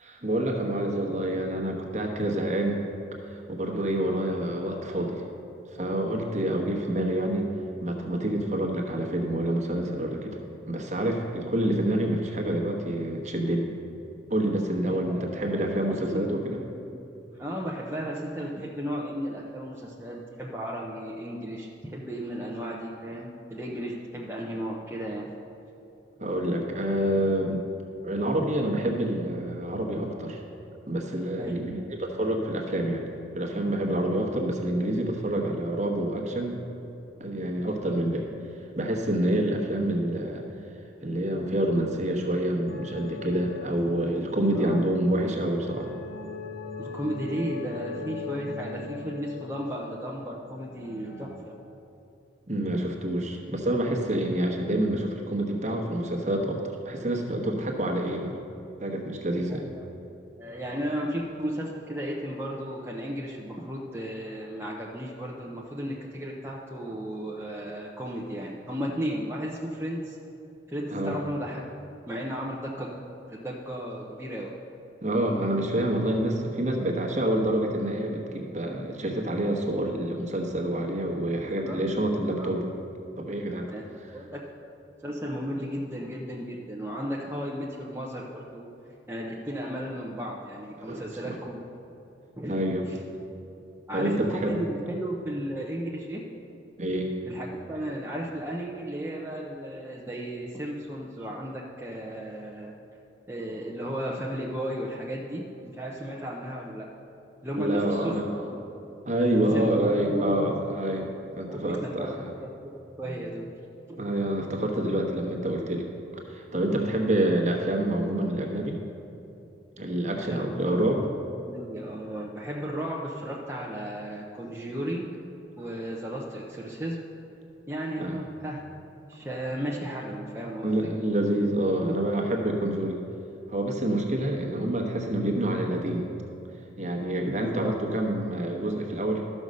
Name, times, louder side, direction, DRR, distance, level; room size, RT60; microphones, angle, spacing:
voice 1, 0.0-2.8 3.3-5.2 5.8-7.5 7.8-10.4 10.7-13.7 14.3-16.6 26.2-27.6 28.0-30.4 30.9-33.1 33.3-36.6 37.2-38.3 38.8-40.4 41.0-45.9 52.5-58.4 58.8-59.6 70.9-71.2 75.0-82.7 83.2-83.7 90.8-91.3 92.5-92.9 93.9-94.6 96.8-97.1 107.6-108.5 109.1-111.0 111.3-112.3 114.0-115.8 116.2-118.8 119.8-121.1 128.0-128.1 130.6-133.0 133.5-136.1 136.8-139.2, right 1 dB, 40° right, 1 dB, 1.1 m, -27 dB
voice 2, 14.9-15.6 16.0-16.3 16.7-16.9 17.3-25.3 31.4-31.7 44.5-44.9 46.8-51.6 59.5-59.9 60.4-70.2 70.7-71.6 72.1-73.0 73.3-74.5 76.8-77.4 81.6-81.8 82.1-82.5 83.7-84.4 85.0-88.7 89.1-91.6 92.4-92.6 92.9-93.0 93.9-96.3 97.3-102.7 103.3-106.9 107.4-108.6 109.5-110.4 111.0-111.1 111.5-112.1 112.4-113.5 113.9-114.0 116.9-117.0 120.2-120.4 121.0-121.1 121.5-125.1 125.6-127.0 127.7-128.6 129.1-130.9 131.8-132.3 137.4-137.7, equal, 15° right, -3 dB, 0.6 m, -34 dB
sound 1, 42.7-51.4, left 4 dB, 55° left, 1.5 m, -41 dB
13.0 x 5.4 x 6.3 m, 2.8 s
head